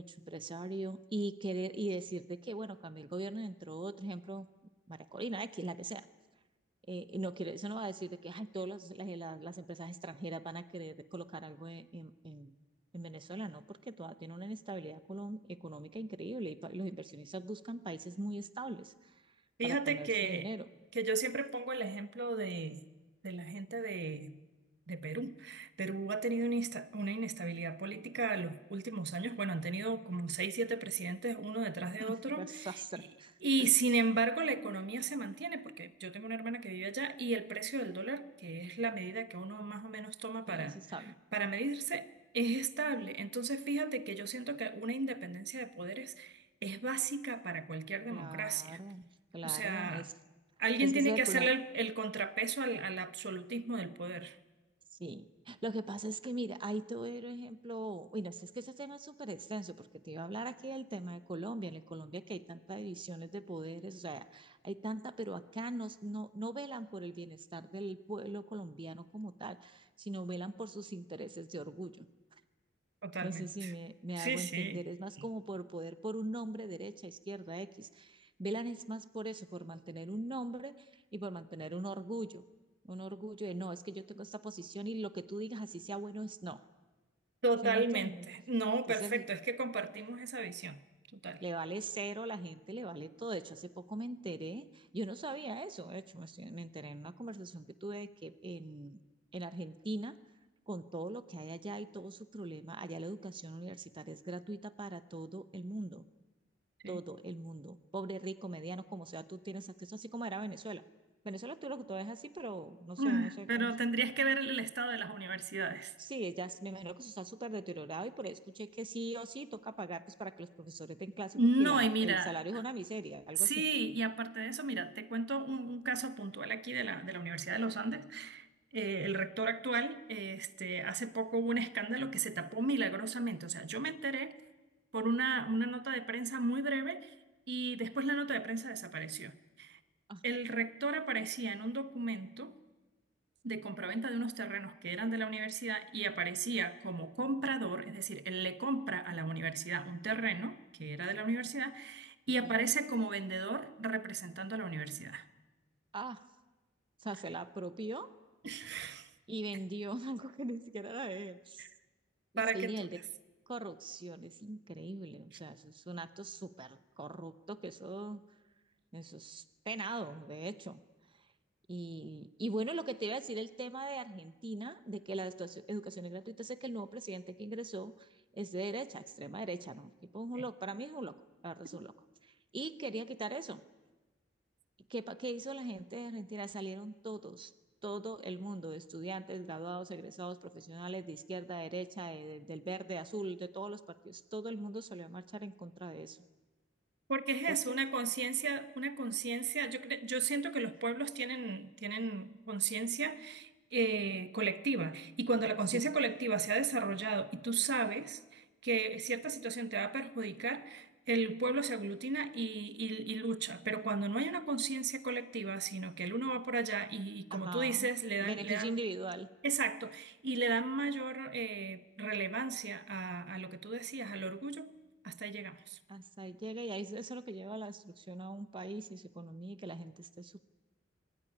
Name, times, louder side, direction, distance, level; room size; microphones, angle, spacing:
voice 1, 0.0-4.5 4.9-6.0 6.9-12.6 12.9-19.3 19.6-20.7 32.0-33.7 40.5-41.1 48.1-49.0 49.3-50.1 50.8-51.5 55.0-72.1 73.2-82.4 82.9-86.6 87.6-88.2 88.9-89.2 91.4-99.0 99.3-100.2 100.7-106.0 106.9-110.8 111.2-113.7 116.0-123.6 140.1-140.2 152.4-152.6 155.9-156.3 157.0-158.1 159.3-161.7 162.3-162.9 163.5-168.2 168.9-170.8 171.1-171.3 171.7-181.1 181.4-181.9 182.2-183.6 184.9-187.5 187.8-196.2 197.7-197.8 205.7-205.9 217.3-217.9 218.2-219.3 225.9-230.4, right 2 dB, 30° right, 0.8 m, -41 dB
voice 2, 19.6-20.5 20.9-22.8 23.2-24.4 24.9-32.8 33.4-40.8 41.3-42.1 42.3-48.8 49.4-50.1 50.6-54.4 73.0-73.7 74.2-74.8 87.4-90.8 91.1-91.4 106.8-107.0 113.0-115.9 121.3-122.3 123.4-128.5 128.7-134.4 134.9-137.1 137.5-139.8 140.2-142.5 143.4-155.2 158.4-159.1 161.6-161.7 162.4-162.9 180.3-180.4 197.1-218.9 219.4-224.7 225.0-225.8, right 4 dB, 65° right, 1.0 m, -35 dB
25.5 x 21.5 x 10.0 m
head